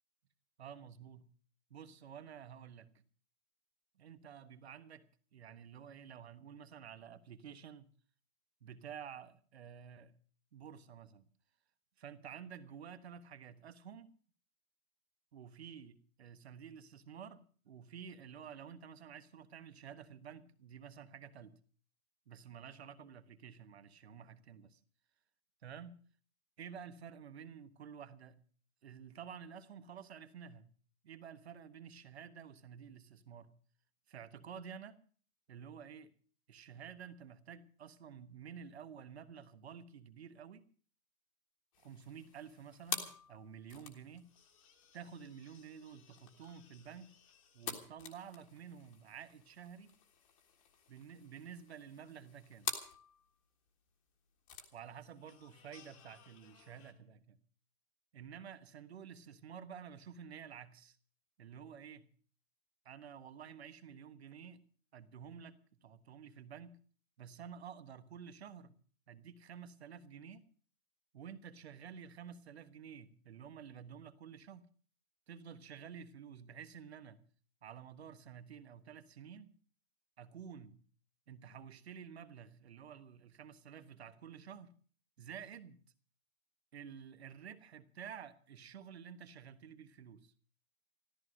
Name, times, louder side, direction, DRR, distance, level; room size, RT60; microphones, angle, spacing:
voice 1, 0.6-1.2 1.7-3.0 3.9-7.9 8.6-10.1 10.5-11.3 12.0-14.1 15.3-21.6 22.3-24.8 25.6-26.0 26.6-28.4 28.8-30.7 31.0-33.5 34.1-35.0 35.5-36.1 36.5-40.6 41.8-44.3 44.9-47.1 47.5-49.9 50.9-52.7 54.7-57.4 58.1-61.0 61.4-62.1 62.8-64.7 64.9-66.8 67.2-68.7 69.1-70.4 71.1-74.7 75.3-77.2 77.6-79.5 80.2-80.8 81.3-84.7 85.2-85.8 86.7-90.3, right 7 dB, 45° right, 12 dB, 1.4 m, -51 dB
sound 1, 41.7-56.9, left 7 dB, 25° left, 1.6 m, -49 dB
14.0 x 13.5 x 6.3 m, 0.43 s
hypercardioid pair, 165°, 42 cm